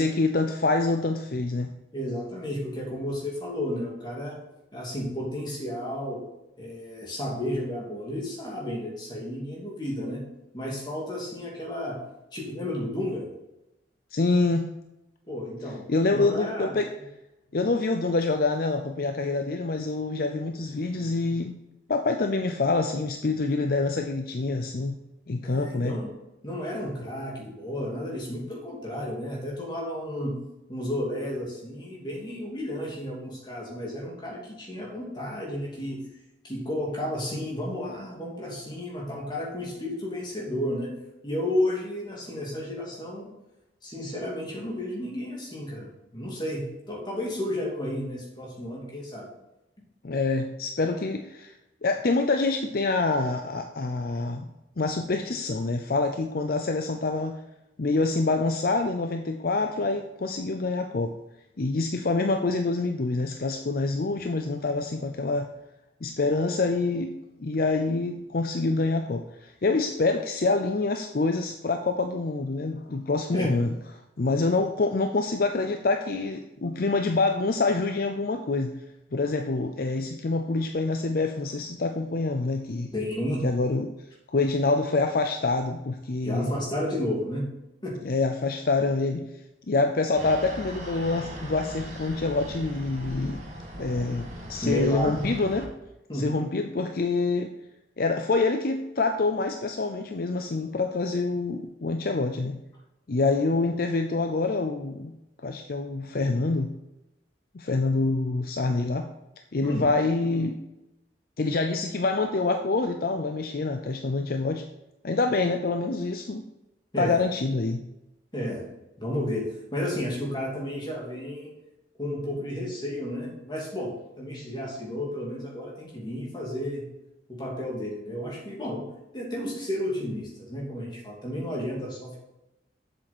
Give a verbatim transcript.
que tanto faz ou tanto fez, né? Exatamente, porque é como você falou, né? O cara, assim, potencial, é, saber jogar bola, eles sabem, né? Disso aí ninguém duvida, né? Mas falta, assim, aquela... Tipo, lembra do Dunga? Sim. Pô, então... Eu lembro, eu, cara... eu, pe... eu não vi o Dunga jogar, né? Eu acompanhei a carreira dele, mas eu já vi muitos vídeos e... Papai também me fala, assim, o espírito de liderança que ele tinha, assim, em campo, né? Não, não era um craque de bola, nada disso, muito pelo contrário, né? Até tomava um, uns olés, assim, bem humilhante em alguns casos, mas era um cara que tinha vontade, né? Que, que colocava assim, vamos lá, vamos pra cima, tá? Um cara com espírito vencedor, né? E eu hoje, assim, nessa geração, sinceramente, eu não vejo ninguém assim, cara. Não sei. Talvez surja aí nesse próximo ano, quem sabe? É, espero que... É, tem muita gente que tem a, a, a, uma superstição, né? Fala que quando a seleção estava meio assim bagunçada em noventa e quatro, aí conseguiu ganhar a Copa. E diz que foi a mesma coisa em dois mil e dois, né? Se classificou nas últimas, não estava assim com aquela esperança e, e aí conseguiu ganhar a Copa. Eu espero que se alinhem as coisas para a Copa do Mundo, né? Do próximo é. ano. Mas eu não, não consigo acreditar que o clima de bagunça ajude em alguma coisa. Por exemplo, é, esse clima político aí na C B F, não sei se tu está acompanhando, né? Que, que agora o, o Edinaldo foi afastado, porque... Já afastaram de novo, né? É, afastaram ele. E aí o pessoal estava até com medo do, do acerto com o Ancelotti é, ser rompido, né? Uhum. Ser rompido, porque era, foi ele que tratou mais pessoalmente mesmo, assim, para trazer o, o Ancelotti, né? E aí o interventor agora, o, acho que é o Fernando... o Fernando Sarney lá, ele hum. vai, ele já disse que vai manter o acordo e tal, não vai mexer na questão do Ancelotti. Ainda bem, né? Pelo menos isso tá é. garantido aí. É, vamos ver. Mas assim, acho que o cara também já vem com um pouco de receio, né? Mas, bom, também já assinou, pelo menos agora tem que vir e fazer o papel dele, né? Eu acho que, bom, temos que ser otimistas, né? Como a gente fala, também não adianta só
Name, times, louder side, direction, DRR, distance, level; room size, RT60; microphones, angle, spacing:
voice 1, 0.0-1.7 14.1-14.7 15.9-16.9 17.5-21.5 21.9-25.0 25.3-26.0 50.0-51.5 51.8-54.5 54.8-57.4 57.8-61.2 61.6-65.5 66.0-73.8 74.2-78.7 79.1-82.9 83.4-83.9 84.3-86.5 88.0-89.3 89.7-93.4 93.8-95.7 96.1-97.5 98.0-102.6 103.1-105.1 105.4-106.7 107.5-109.1 109.5-110.6 111.4-114.6 115.0-116.4 117.0-117.8, left 3 dB, 55° left, 6 dB, 0.6 m, -26 dB
voice 2, 1.9-4.4 4.7-6.2 6.6-10.2 10.5-12.0 12.3-13.3 15.3-15.8 16.1-16.8 25.4-26.1 26.4-30.4 30.7-36.0 36.4-40.9 41.2-43.3 43.8-49.3 73.3-73.5 82.9-83.4 86.2-87.4 87.8-88.0 94.6-95.3 96.1-96.4 109.6-109.8 116.9-117.1 118.3-118.7 119.0-121.5 122.0-126.8 127.3-128.8 129.1-132.2, left 1 dB, 25° left, -3 dB, 2.7 m, -32 dB
sound 1, 90.1-95.7, equal, 40° right, 2.1 m, -39 dB
7.5 x 7.4 x 4.4 m, 0.92 s
head